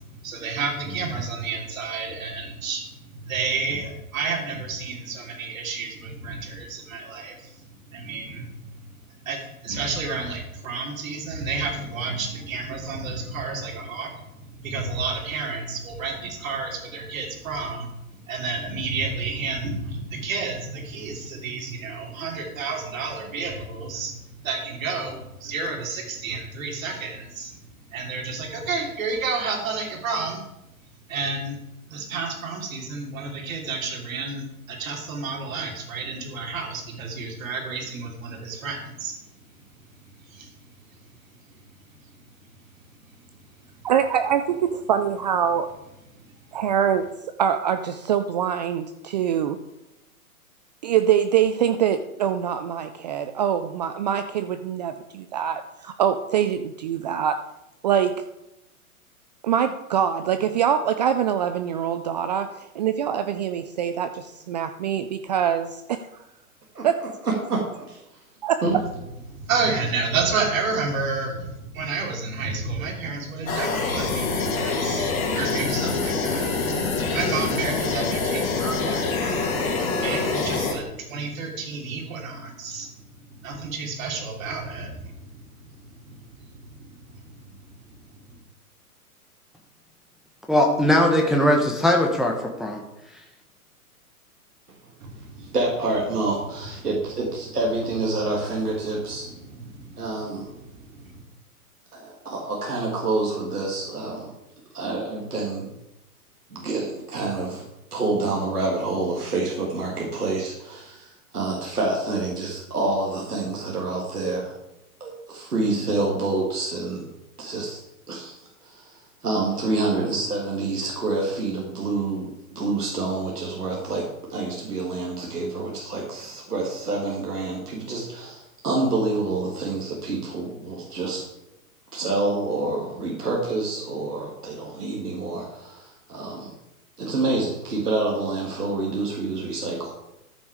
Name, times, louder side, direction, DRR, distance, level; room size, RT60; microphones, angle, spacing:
voice 1, 0.2-2.8 3.3-7.3 7.9-8.5 9.3-14.1 14.6-17.9 18.3-24.1 24.4-27.5 27.9-30.4 31.1-31.5 31.9-39.1 69.4-76.8 77.1-79.6 80.0-80.8 81.1-82.9 83.4-84.9 95.0-95.1 101.0-101.1, right 4 dB, 60° right, 1 dB, 3.2 m, -30 dB
voice 2, 43.8-45.7 46.5-49.6 50.8-57.4 57.8-58.2 59.4-66.2 66.8-67.1 68.4-68.6, right 9 dB, 30° right, 10 dB, 0.4 m, -24 dB
voice 3, 66.7-67.1 67.4-68.0 68.6-68.8 95.4-99.3 100.0-100.5 101.9-104.3 104.7-105.7 106.5-107.6 107.9-114.6 115.0-117.1 117.4-117.8 118.1-118.3 118.6-122.3 122.5-131.2 131.9-136.5 137.0-139.9, right 2 dB, 85° right, -2 dB, 2.5 m, -27 dB
sound 1, 73.5-80.7, left 4 dB, 65° left, 2.9 m, -25 dB
voice 4, 90.5-92.8, left 1 dB, ahead, 0 dB, 0.9 m, -20 dB
13.5 x 6.0 x 4.9 m, 0.91 s
hypercardioid pair, 115°, 45 cm